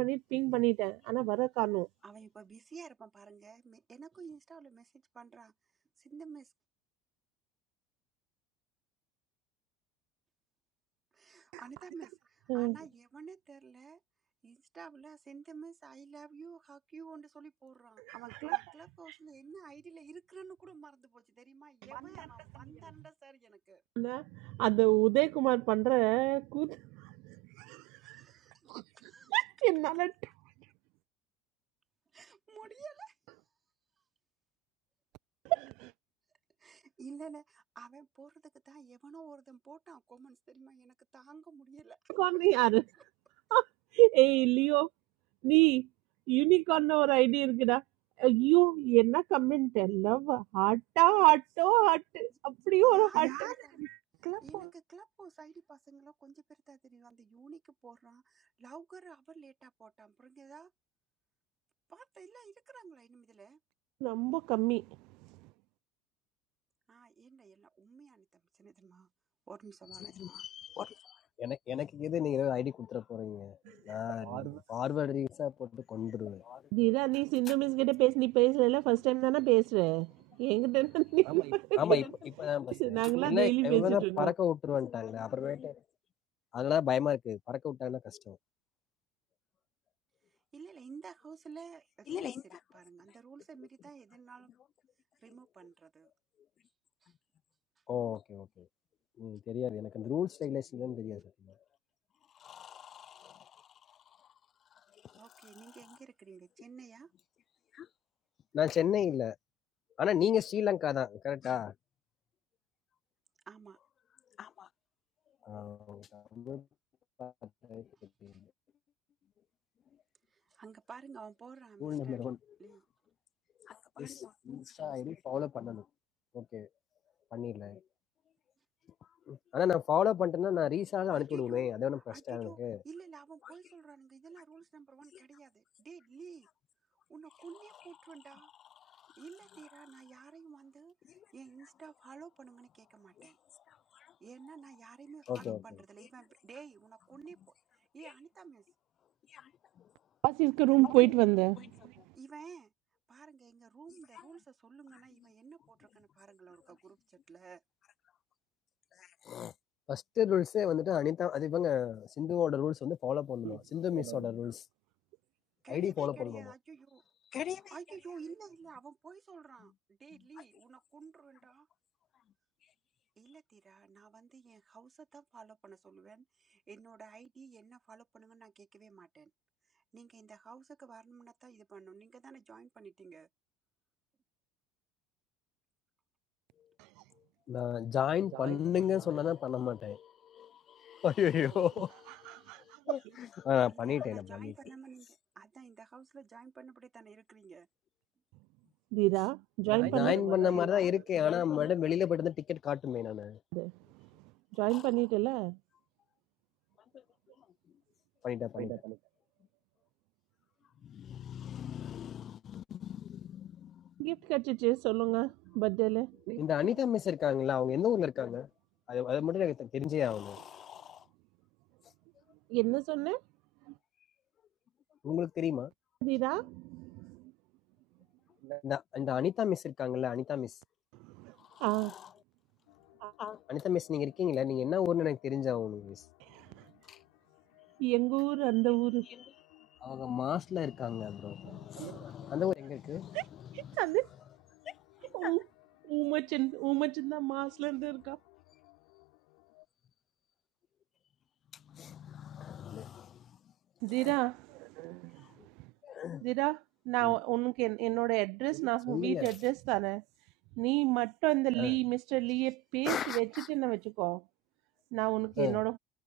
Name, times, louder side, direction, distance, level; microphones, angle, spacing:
voice 1, 0.0-1.9 12.5-12.8 18.1-18.6 21.9-22.0 24.0-27.1 27.6-28.2 28.7-28.8 29.3-30.1 35.5-35.9 42.1-42.8 43.5-43.7 43.9-44.9 45.4-45.9 46.3-47.8 48.2-53.5 53.8-54.0 54.2-54.7 64.0-64.8 74.2-74.6 76.7-80.1 80.4-82.0 82.8-84.3 150.2-151.7 163.4-163.6 164.1-164.2 188.4-188.6 192.3-192.6 198.9-200.5 203.5-203.7 204.6-205.6 208.6-208.9 214.0-216.4 222.5-223.2 226.0-226.9 228.4-228.6 231.6-231.9 233.0-233.1 236.3-236.5 237.8-239.0 241.8-242.0 243.1-243.2 243.5-244.1 245.1-245.4 245.9-248.2 253.8-255.1 256.2-256.6 256.9-260.0 260.6-264.2 264.9-265.7, right 23 dB, 70° right, 0.4 m, -28 dB
voice 2, 2.0-5.5 6.0-6.5 11.1-14.0 14.4-23.8 27.9-29.3 32.1-33.2 34.0-34.1 36.6-42.0 52.8-53.9 54.4-60.7 61.9-63.6 66.9-69.1 69.5-70.2 90.5-94.5 95.2-96.1 97.0-97.1 105.2-107.1 113.5-113.8 118.0-118.4 120.3-122.3 122.6-122.9 131.1-132.6 132.8-136.5 137.1-138.5 139.2-141.0 141.3-143.4 144.2-147.4 147.8-148.6 152.1-152.7 153.1-157.6 165.6-167.0 167.7-171.7 173.2-179.3 179.7-183.3 193.7-197.7, right 6 dB, 25° right, 3.8 m, -52 dB
voice 3, 70.2-76.6 81.8-85.8 86.5-88.4 92.1-92.4 97.9-98.7 99.2-101.5 102.4-103.5 107.7-107.9 108.5-109.4 110.0-111.7 114.4-114.7 115.4-116.6 117.2-117.3 117.7-117.9 118.2-118.4 121.8-122.4 123.6-125.8 126.3-126.7 127.3-127.8 129.3-132.8 145.3-145.6 148.0-148.1 149.3-149.4 150.8-150.9 159.3-159.5 159.9-164.6 165.7-166.5 167.3-167.6 187.5-192.4 192.9-194.5 199.8-203.4 204.7-204.8 208.2-208.7 210.8-213.8 216.4-218.5 218.9-221.0 225.0-225.7 228.6-230.5 231.5-232.1 233.2-236.0 236.9-237.0 239.2-239.3 239.8-243.8 244.7-244.8 245.0-245.3 251.7-253.2 253.9-254.2 255.8-256.2 257.0-257.2 258.9-259.4 261.6-261.8 262.8-263.5 265.4-265.6, left 9 dB, 40° left, 0.5 m, -33 dB
sound 1, 232.7-249.7, left 28 dB, 75° left, 6.1 m, -62 dB
supercardioid pair, 105°, 0 cm